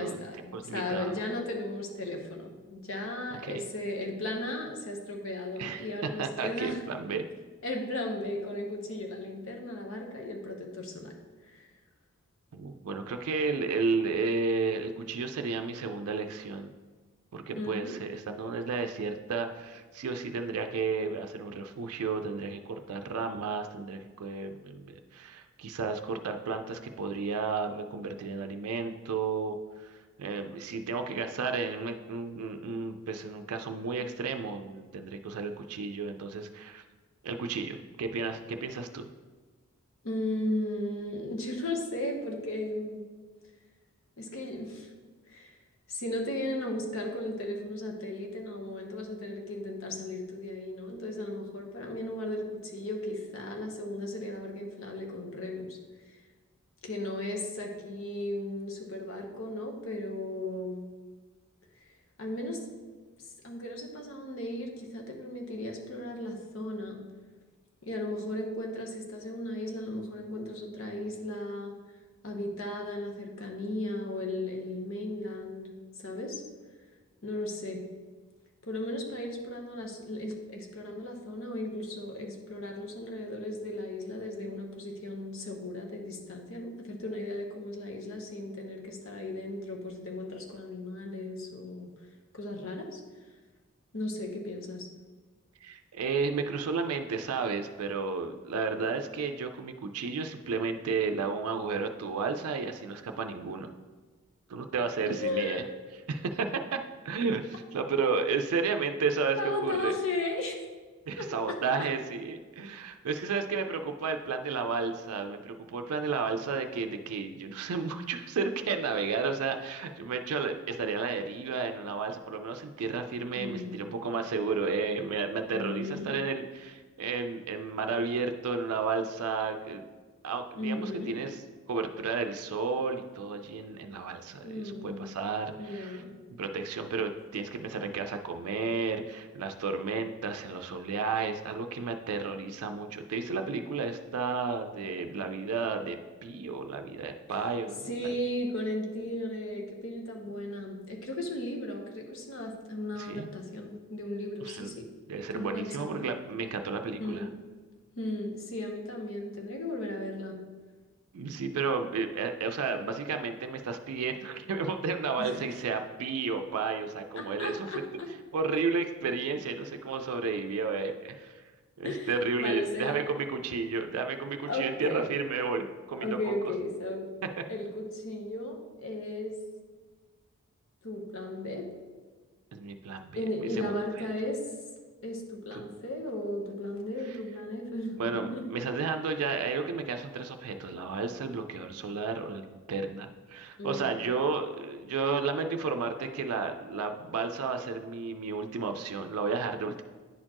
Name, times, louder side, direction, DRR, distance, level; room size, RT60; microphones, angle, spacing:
voice 1, 0.0-6.8 7.6-11.1 11.5-11.7 17.5-17.9 40.0-43.0 44.2-44.9 45.3-45.5 45.9-55.8 56.8-60.9 61.8-61.9 62.2-62.6 63.4-67.0 67.8-71.8 72.2-76.4 77.2-77.8 78.6-91.9 92.3-93.0 93.9-94.9 105.1-105.6 109.3-110.6 111.2-111.6 123.3-123.8 125.5-126.2 130.6-131.1 134.4-135.1 135.6-136.1 147.4-147.5 147.9-154.9 155.3-156.0 157.0-157.3 157.9-160.4 165.2-165.3 167.2-168.1 171.8-173.0 174.5-175.1 176.0-177.1 177.5-179.4 180.8-181.6 183.2-184.4 185.0-188.4 193.6-194.2, left 1 dB, 65° left, 2 dB, 0.9 m, -36 dB
voice 2, 0.5-1.1 3.4-3.6 5.6-7.3 12.5-16.7 17.3-36.8 37.2-39.1 95.6-103.7 104.5-105.6 106.1-106.6 107.0-109.9 111.1-129.8 130.2-131.4 131.7-136.0 136.3-148.2 153.0-153.3 154.4-154.7 155.1-157.3 161.1-167.6 168.3-171.4 171.8-176.3 182.5-184.1 185.5-185.6 187.1-187.2 188.0-199.8, right 4 dB, 90° right, 7 dB, 0.4 m, -32 dB
10.0 x 4.3 x 2.9 m, 1.4 s
head